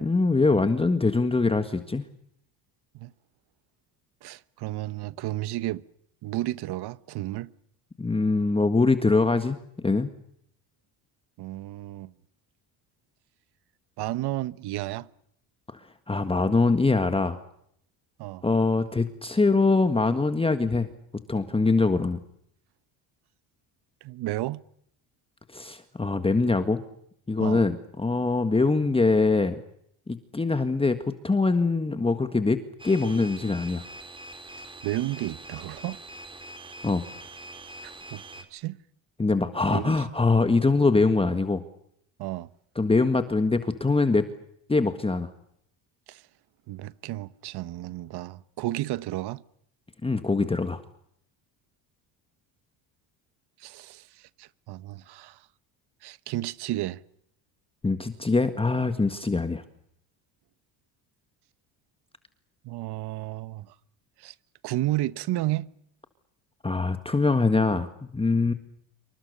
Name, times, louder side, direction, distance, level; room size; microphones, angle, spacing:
voice 1, 0.0-2.0 8.0-10.1 15.7-15.8 16.1-17.4 18.4-20.9 21.3-22.2 25.5-26.8 27.3-29.6 30.1-32.6 32.8-33.8 36.8-37.0 39.2-41.6 42.7-44.2 44.7-45.3 50.0-50.8 57.8-59.6 66.6-68.5, left 3 dB, 15° left, 1.6 m, -23 dB
voice 2, 4.2-5.8 6.2-7.5 11.4-12.1 14.0-15.1 18.2-18.5 24.0-24.6 27.4-27.6 34.6-36.0 37.8-38.2 38.5-38.8 39.7-39.9 42.2-42.5 46.1-46.2 46.7-49.4 53.6-55.4 56.0-57.0 62.6-63.7 64.2-64.3 64.6-65.7, right 16 dB, 60° right, 1.2 m, -32 dB
sound 1, 32.8-38.4, right 1 dB, 10° right, 3.7 m, -43 dB
27.5 x 24.5 x 6.7 m
cardioid pair, 115°, 43 cm